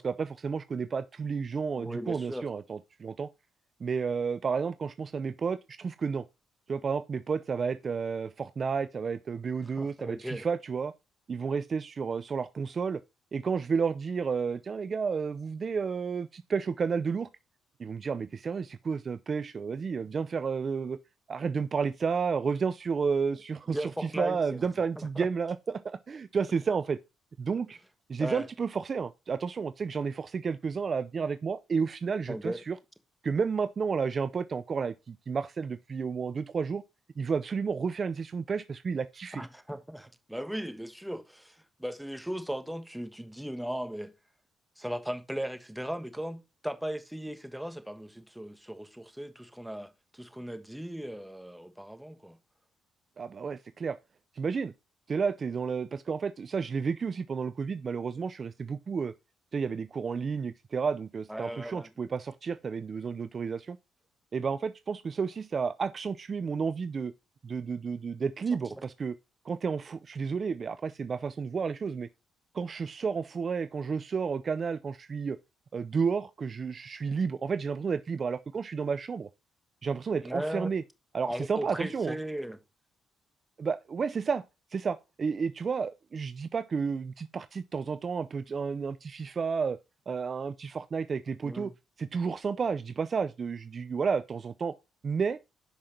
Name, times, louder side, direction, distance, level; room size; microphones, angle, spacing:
voice 1, 0.0-3.3 3.8-6.2 6.7-10.9 11.3-13.0 13.3-17.3 17.8-21.0 21.3-27.0 27.4-27.8 28.1-32.8 33.2-36.8 37.2-39.4 53.2-54.0 54.4-54.7 55.1-59.1 59.5-63.8 64.3-67.1 67.4-69.2 69.4-72.1 72.5-75.4 75.7-79.3 79.8-80.8 81.1-82.1 83.6-84.4 84.7-89.8 90.1-91.7 92.0-94.7 95.0-95.4, right 5 dB, 40° right, 0.6 m, -31 dB
voice 2, 1.8-2.5 9.8-10.5 23.7-24.6 25.0-25.3 28.2-28.5 32.3-32.6 39.3-44.1 44.8-52.4 61.3-61.9 80.2-80.7 81.2-82.6 91.4-91.7, equal, 5° right, 1.3 m, -37 dB
10.5 x 5.7 x 4.4 m
cardioid pair, 90°, 0 cm